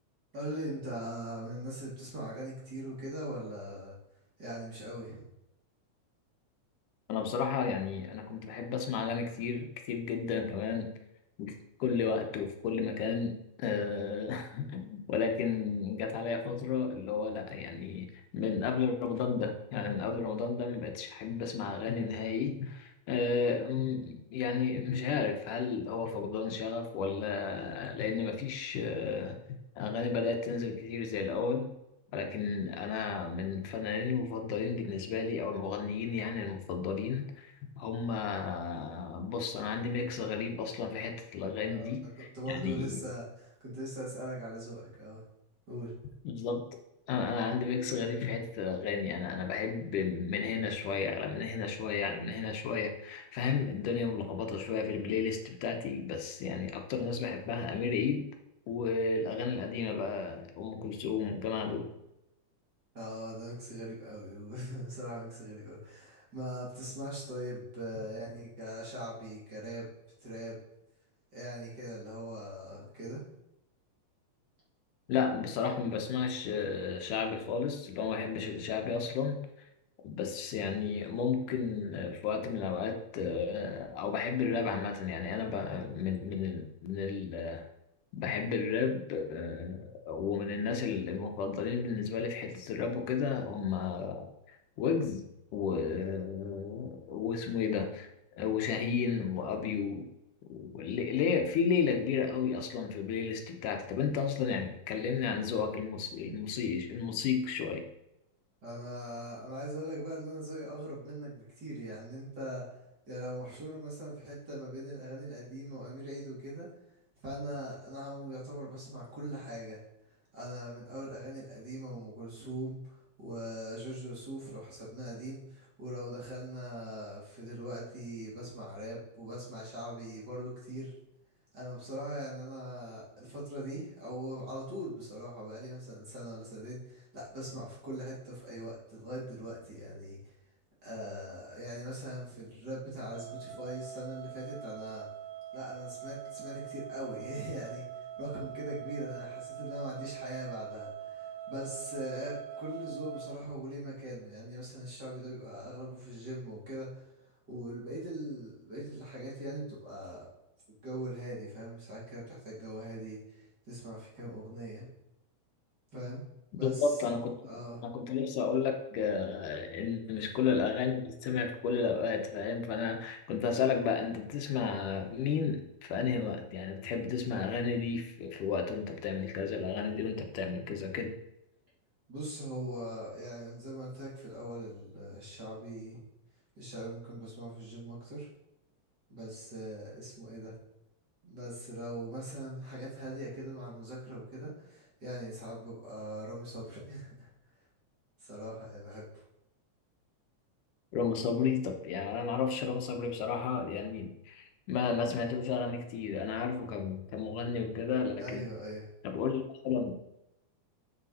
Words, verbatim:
قال لي انت من الناس اللي بتسمع اغاني كتير وكده ولا يعني مش قوي؟ انا بصراحه يعني انا كنت بحب اسمع اغاني كتير كتير جدا كمان، في كل وقت وفي كل مكان آه، ولكن جت عليا فتره اللي هو لا يعني من قبل رمضان ده، يعني من قبل رمضان ده ما بقتش احب اسمع اغاني نهائي. آه، م- يعني مش عارف هل هو فقدان شغف ولا لان مفيش آه، اغاني بدات تنزل كتير زي الاول. ولكن انا من الفنانين المفضلين بالنسبه لي او المغنيين يعني المفضلين هم. بص انا عندي ميكس غريب اصلا في حته الاغاني اه، دي كنت برضو يعني. لسه كنت لسه اسالك على ذوقك. اه، قول. بالظبط، انا انا عندي ميكس غريب في حته الاغاني، انا انا بحب من هنا شويه على من هنا شويه على من هنا شويه. فاهم الدنيا ملخبطه شويه في البلاي ليست بتاعتي، بس يعني اكتر ناس بحبها امير عيد والاغاني القديمه بقى ام كلثوم والجماعه دول. اه، ده ميكس غريب قوي. بصراحة ميكس غريب قوي. ما بتسمعش طيب؟ آه، يعني كشعبي، كراب، تراب، يعني كده اللي هو كده. لا بصراحة ما بسمعش آه، شعبي خالص، اللي هو ما بحبش الشعبي أصلا. بس يعني ممكن في وقت من الأوقات آه، أو بحب الراب عامة، يعني أنا ب- من من ال من ال بحب الراب آه، ومن الناس المفضلين بالنسبة لي في حتة الراب وكده هم ويجز و... واسمه إيه ده، وشاهين وأبيو. ليه في ليلة كبيرة قوي أصلا في البلاي ليست بتاعتي. طب أنت أصلا يعني كلمني عن ذوقك الموسيقي الموسيقي الموسيقي شوية. انا انا عايز اقول لك بقى ان انا ذوقي اغرب منك بكتير. يعني انت يعني لو محشور مثلا في حتة ما بين الاغاني القديمة وامير عيد وكده، فانا انا هو يعتبر بسمع كل حاجة. انا من اول الاغاني القديمه وام كلثوم وجورج وسوف لو حسبناه قديم، ولو دخلنا في دلوقتي بسمع راب وبسمع شعبي برضو كتير. انا بصراحه يعني انا الفتره دي او على طول بصراحه بقالي مثلا سنه ولا سنتين، لا بسمع في كل حته في اي وقت لغايه دلوقتي يعني. آه يعني مثلا في الراب بتاع سبوتيفاي السنة اللي فاتت، انا لا انا سمعت سمعت كتير قوي. يعني رقم كده كبير، انا حسيت ان انا ما عنديش حياة بعدها. بس آه كل ذوق بصراحة وليه مكانه. يعني مثلا الشعبي ده بيبقى اغلبه في الجيم وكده، والبقية ال... بقية الحاجات يعني بتبقى في الجو الهادي. فاهم؟ ساعات كده بتحتاج جو هادي تسمع فيه كام اغنية. فاهم؟ بالظبط، بس انا كنت اه انا كنت لسه اقول لك آه، ان مش كل الاغاني بتستمع في كل الاوقات، فاهم؟ فانا كنت اسالك بقى انت بتسمع مين في انهي وقت، يعني بتحب تسمع اغاني دي في, في وقت وانت بتعمل كذا، الاغاني دي وانت بتعمل كذا كده. بص، هو يعني زي ما قلت لك في الاول، ال- الشعبي الشعبي ممكن بسمعه في الجيم اكتر. بس آه، اسمه ايه ده؟ بس لو مثلا حاجات هادية كده مع المذاكرة وكده، يعني ساعات ببقى رامي صبري. صراحة يعني بحبه. رامي صبري؟ طب يعني انا ما اعرفش رامي صبري بصراحه، يعني ما ما سمعتلوش اغاني كتير، انا عارفه كم كمغني وكده، لكن ايوه، ايوه. طب قول لي مثلا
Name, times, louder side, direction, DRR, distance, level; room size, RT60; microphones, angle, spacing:
voice 1, 0.3-4.0 4.4-5.2 41.6-45.2 45.7-45.9 62.9-69.9 70.2-70.6 71.3-73.2 100.7-100.9 108.6-112.8 113.1-116.7 117.2-119.8 120.3-130.9 131.5-140.3 140.8-145.1 145.5-160.3 160.8-164.9 165.9-166.2 166.5-167.0 167.4-167.9 180.5-180.8 182.1-186.0 186.6-188.3 189.1-190.5 191.2-197.3 198.2-199.2 208.2-208.9, right 1 dB, 35° right, -6 dB, 3.3 m, -41 dB
voice 2, 7.1-11.0 11.4-29.4 29.8-31.7 32.1-43.0 46.3-46.6 47.1-58.3 58.7-61.9 75.1-79.4 80.0-87.6 88.2-94.3 94.8-98.1 98.4-100.1 100.5-107.9 166.6-167.3 167.8-181.2 200.9-208.5 209.0-209.9, left 6 dB, 85° left, 4 dB, 2.5 m, -33 dB
sound 1, 143.1-153.4, right 10 dB, 75° right, 2.1 m, -43 dB
7.5 x 6.6 x 4.3 m, 0.87 s
omnidirectional pair, 3.6 m